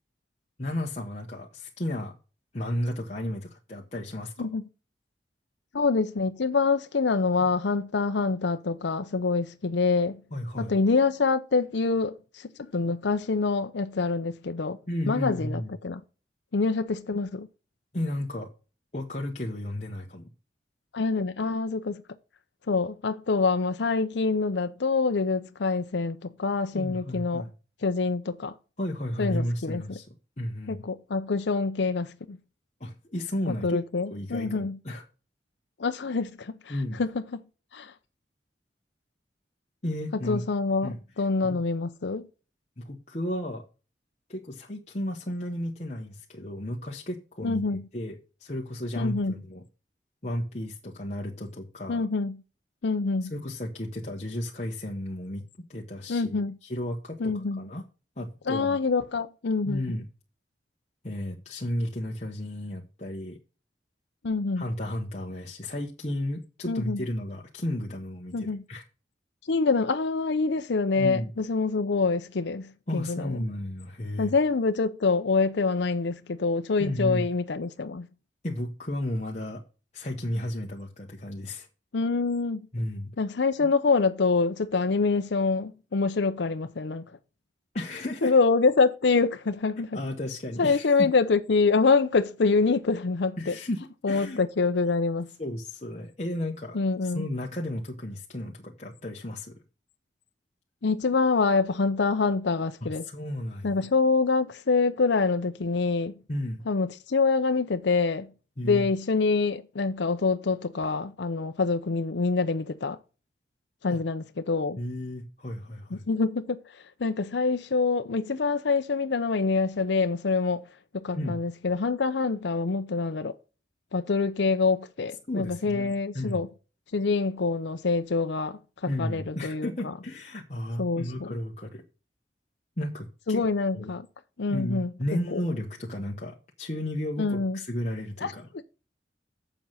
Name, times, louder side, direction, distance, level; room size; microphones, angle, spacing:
voice 1, 0.6-2.2 2.5-4.5 10.3-10.8 14.9-15.7 17.9-18.5 18.9-20.3 26.7-27.5 28.8-30.8 32.8-33.8 34.1-35.0 36.7-37.0 39.8-40.4 40.8-41.6 42.8-43.6 44.3-49.6 50.2-52.1 53.2-57.8 58.2-58.8 59.6-60.1 61.0-63.4 64.5-68.8 71.0-71.3 72.9-74.3 76.8-77.3 78.4-79.6 79.9-81.7 82.7-83.2 83.6-83.7 87.7-88.3 89.9-91.1 93.4-94.4 95.4-99.6 102.8-103.9 106.3-106.6 108.6-108.9 113.9-114.0 114.8-116.1 121.1-121.4 125.3-126.4 128.9-131.8 132.8-133.4 133.7-133.9 134.5-138.5, left 1 dB, 40° left, 1.1 m, -33 dB
voice 2, 5.7-10.2 10.6-14.8 15.1-16.0 16.5-17.5 20.9-22.0 22.7-27.4 27.8-28.5 29.2-30.0 30.7-32.4 33.6-34.8 35.8-36.7 37.0-37.4 37.7-37.9 40.3-42.3 47.4-47.8 49.0-49.3 51.9-52.4 52.8-53.3 56.1-56.6 57.2-57.6 58.5-59.8 64.2-64.6 66.7-67.0 68.3-68.6 69.5-73.3 74.2-78.1 81.9-82.6 83.2-87.0 88.2-90.0 90.6-93.5 94.0-95.3 96.7-97.2 100.8-103.0 103.6-106.1 106.7-108.3 108.6-113.0 113.8-114.8 116.1-116.6 117.0-120.6 121.0-123.3 123.9-126.5 126.9-128.6 129.0-129.9 130.8-131.3 133.3-134.0 134.4-134.9 135.3-135.4 137.2-137.6 138.2-138.3, left 4 dB, 80° left, 0.6 m, -26 dB
7.6 x 7.1 x 5.6 m
head